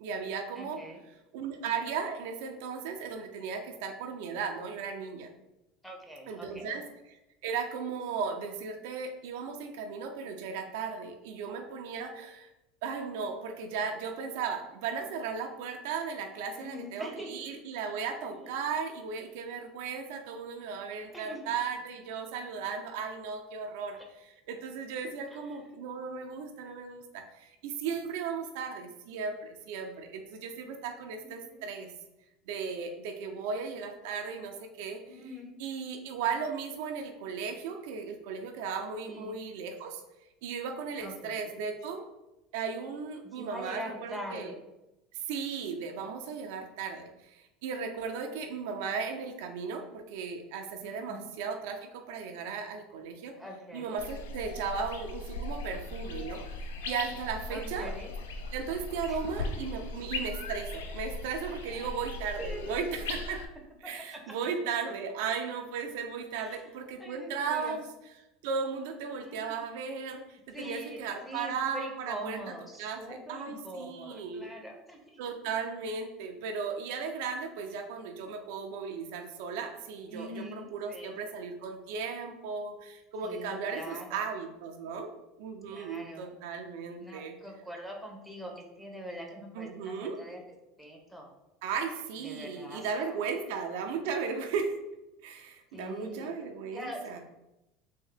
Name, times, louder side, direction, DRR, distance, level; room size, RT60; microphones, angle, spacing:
voice 1, 0.0-0.8 1.3-5.3 6.3-6.8 7.1-12.5 12.8-31.9 32.5-35.0 35.6-40.0 40.4-42.0 42.5-44.5 45.1-53.3 53.7-57.9 58.5-63.4 63.8-67.8 68.4-72.4 72.8-74.5 75.2-85.1 85.4-87.3 89.6-90.2 91.6-94.8 95.2-97.2, right 5 dB, 75° right, 4 dB, 0.4 m, -36 dB
voice 2, 0.5-1.0 5.8-6.8 16.5-17.6 18.3-18.5 21.1-21.5 24.0-24.1 25.3-25.7 31.2-31.6 35.1-35.6 39.0-39.4 41.0-41.6 43.3-44.6 50.8-51.3 53.4-54.0 57.5-58.1 59.1-59.5 62.4-62.9 64.1-64.3 66.3-66.7 67.0-67.8 69.2-69.6 70.5-75.5 80.1-81.2 83.2-84.3 85.7-86.3 87.0-90.4 90.8-91.3 92.2-93.2 95.7-96.3 96.7-97.2, equal, ahead, 1 dB, 0.9 m, -43 dB
sound 1, 54.0-63.4, left 2 dB, 90° left, 0.4 m, -38 dB
3.6 x 2.7 x 3.3 m, 0.94 s
supercardioid pair, 95°, 0 cm